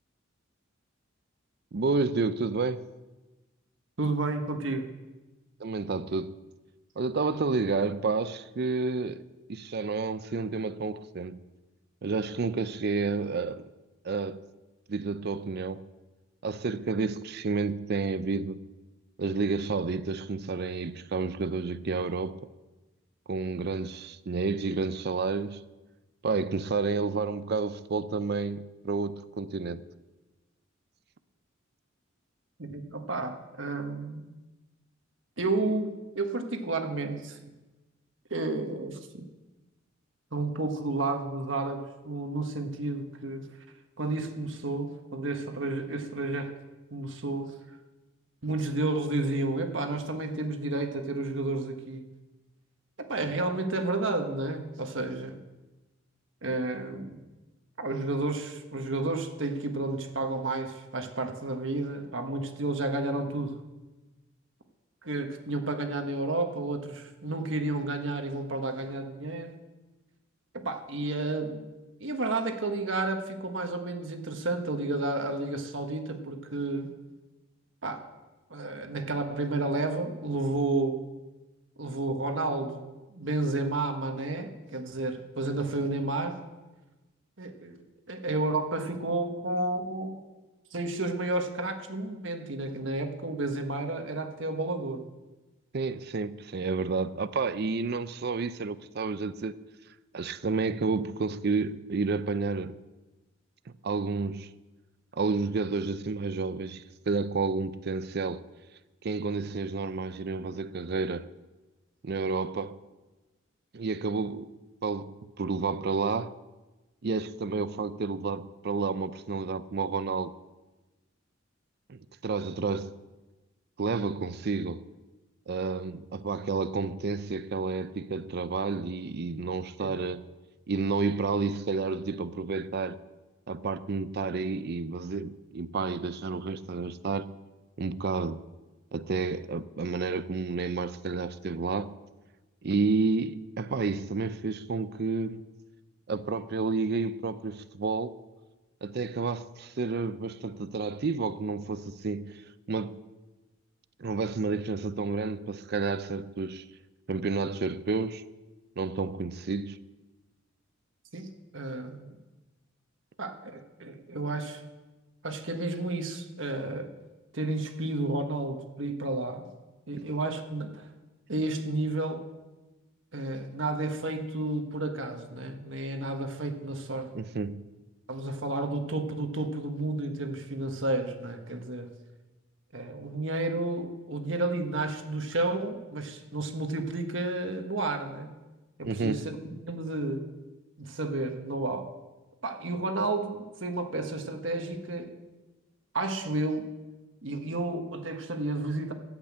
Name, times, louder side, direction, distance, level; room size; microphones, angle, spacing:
voice 1, 1.7-2.8 5.6-6.3 7.0-9.2 9.5-11.4 12.0-13.7 14.0-14.4 14.9-15.8 16.4-18.6 19.2-22.4 23.3-25.6 26.2-29.8 95.7-99.5 100.1-102.8 103.8-104.5 105.1-108.4 109.0-111.3 112.0-112.8 113.7-114.6 114.8-116.3 117.0-120.3 121.9-122.9 123.8-124.8 125.5-130.2 130.7-133.0 133.5-137.3 137.8-138.4 138.9-141.9 142.6-145.4 146.1-148.2 148.8-152.4 152.7-153.0 154.0-156.6 157.1-158.2 158.8-159.8 177.1-177.6 188.8-189.3, right 4 dB, 55° right, 0.5 m, -30 dB
voice 2, 4.0-4.8 32.6-34.3 35.4-37.4 38.3-39.2 40.3-43.5 44.0-46.5 46.9-47.5 48.4-52.1 53.0-55.4 56.4-57.2 57.8-63.6 65.0-69.5 70.5-71.6 72.0-76.9 77.8-78.1 78.5-81.0 81.8-86.4 87.4-87.8 88.1-90.2 90.7-95.0 129.8-129.9 161.1-161.3 161.5-162.1 163.2-164.6 165.2-166.9 167.3-169.5 169.9-170.9 171.3-172.2 173.1-177.1 178.1-181.9 182.7-188.3 188.8-189.2 189.7-190.2 190.8-191.9 192.4-195.2 195.9-196.7 197.2-198.9, right 2 dB, 70° right, 1.4 m, -31 dB
12.0 x 8.2 x 8.8 m
head